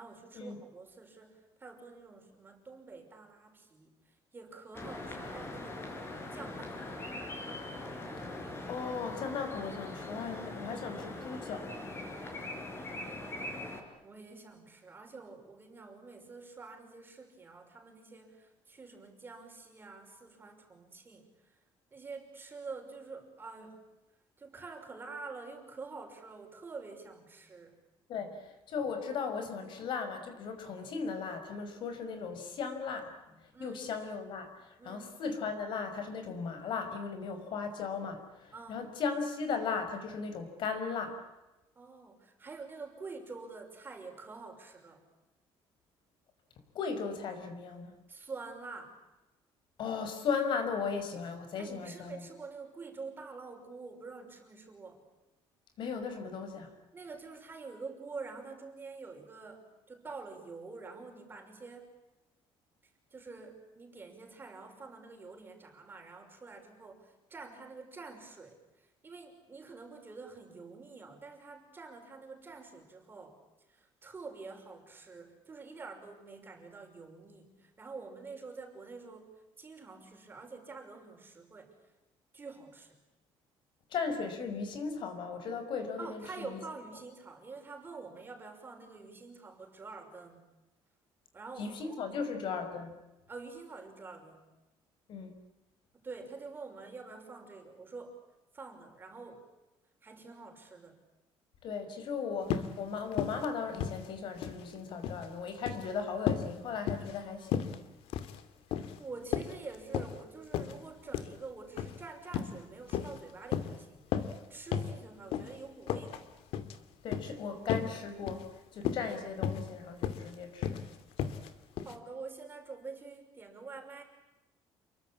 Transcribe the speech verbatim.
我去吃过好多次，是他有做那种什么东北大拉皮，也可好吃了，酱板。哦，酱大可能想吃，我还想吃猪脚。我也想吃，而且我我跟你讲，我每次刷那些视频啊，他们那些去什么江西啊、四川、重庆，那些吃的就是哎呦，就看着可辣了，又可好吃了，我特别想吃。对，就我知道我喜欢吃辣嘛，就比如说重庆的辣，他们说是那种香辣，又香又辣。然后四川的辣，它是那种麻辣，因为里面有花椒嘛。然后江西的辣，它就是那种干辣。哦，还有那个贵州的菜也可好吃了。贵州菜是什么样的？酸辣。哦，酸辣那我也喜欢，我贼喜欢酸辣。你吃没吃过那个贵州大烙锅？我不知道你吃没吃过。没有，那什么东西啊？那个就是它有一个锅，然后它中间有一个就倒了油，然后你把那些就是你点一些菜，然后放到那个油里面炸嘛，然后出来之后蘸它那个蘸水，因为你可能会觉得很油腻啊，但是它蘸了它那个蘸水之后特别好吃，就是一点都没感觉到油腻。然后我们那时候在国内的时候经常去吃，而且价格很实惠，巨好吃。蘸水是鱼腥草吗？我知道贵州那边吃鱼腥草。哦，他有放鱼腥草，因为他问我们要不要放那个鱼腥草和折耳根，然后鱼腥草就是折耳根。哦，鱼腥草就是折耳根。嗯。对，他就问我们要不要放这个，我说放的，然后还挺好吃的。对，其实我我妈我妈妈当时以前挺喜欢吃鱼腥草折耳根，我一开始觉得好恶心，后来还觉得还行。我其实也是，我就是如果整一个，我只是蘸蘸水，没有吃到嘴巴里就行。吃进去的话，我觉得有股味。对，吃我干吃过，就蘸一些东西，然后就直接吃。好的，我现在准备去点个外卖。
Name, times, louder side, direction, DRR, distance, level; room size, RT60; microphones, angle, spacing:
voice 1, 0.0-5.8 6.3-7.2 14.0-21.6 21.9-23.8 24.4-27.8 33.5-33.8 34.8-35.1 38.5-38.9 41.8-45.0 48.1-49.0 51.6-55.0 56.9-61.9 63.1-73.4 73.7-81.9 82.3-83.0 86.0-90.4 91.3-92.3 93.3-94.4 95.9-98.2 98.5-99.5 100.0-101.0 108.7-116.3 121.8-124.0, right 4 dB, 20° right, 3 dB, 5.8 m, -47 dB
sound 1, 4.7-13.8, left 2 dB, 25° left, 6.1 m, -42 dB
voice 2, 8.7-11.7 28.1-41.2 46.7-47.9 49.8-52.2 55.8-56.7 83.9-86.6 91.6-93.0 95.1-95.3 101.6-107.7 117.0-120.9, left 5 dB, 55° left, 8 dB, 5.7 m, -37 dB
sound 2, 102.5-102.8 103.1-103.5 103.7-104.6 104.9-105.3 105.6-105.9 106.3-106.5 106.9-107.2 107.5-107.8 108.1-108.4 108.7-109.0 109.3-110.2 110.5-110.8 111.1-111.3 111.8-112.0 112.3-112.6 112.9-113.2 113.5-113.8 114.1-114.4 114.7-114.9 115.3-115.5 115.9-116.2 116.5-116.8 117.1-117.3 117.7-118.0 118.3-118.5 118.8-119.1 119.4-119.7 120.0-120.3 120.6-120.8 121.2-121.5 121.8-121.9, left 9 dB, 75° left, 2.5 m, -34 dB
29.0 x 23.5 x 8.7 m, 1.0 s
cardioid pair, 155°, 10 cm